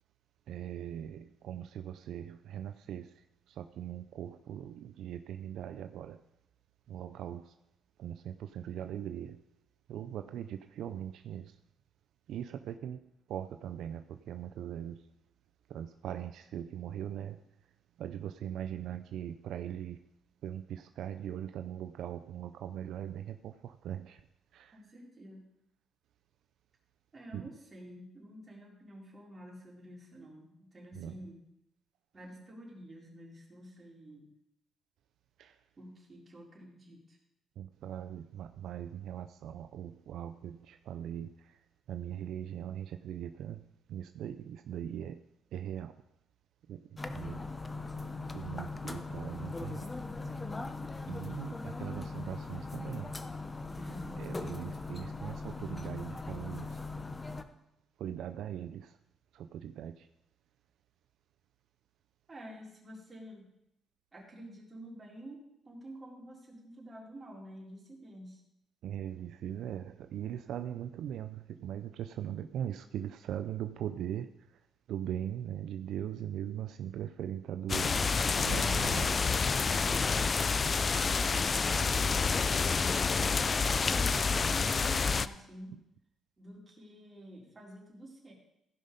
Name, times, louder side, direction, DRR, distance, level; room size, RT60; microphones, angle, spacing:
voice 1, 0.5-3.0 3.6-6.2 6.9-7.4 8.0-9.3 9.9-11.5 12.3-13.0 13.3-14.0 14.3-15.0 15.7-17.3 18.0-20.0 20.4-23.2 23.8-24.1 27.3-27.4 31.0-31.1 37.6-40.5 40.9-41.3 41.9-43.6 43.9-45.2 45.5-45.9 46.7-46.8 47.1-47.4 48.3-49.8 51.1-51.5 51.8-53.1 54.5-56.7 58.0-58.9 59.6-59.9 68.8-71.3 71.6-74.3 74.9-77.9 78.3-79.2, right 10 dB, 75° right, 9 dB, 0.4 m, -40 dB
voice 2, 24.7-25.5 27.1-31.4 32.1-34.3 35.8-37.2 53.7-54.4 62.3-63.5 64.1-68.4 79.7-81.9 82.5-85.8 86.4-88.3, equal, 30° right, -3 dB, 3.9 m, -49 dB
sound 1, 47.0-57.4, left 3 dB, 20° left, 0.8 m, -40 dB
sound 2, 77.7-85.3, left 5 dB, 35° left, 0.4 m, -28 dB
15.5 x 5.6 x 5.2 m, 0.85 s
cardioid pair, 90°, 0 cm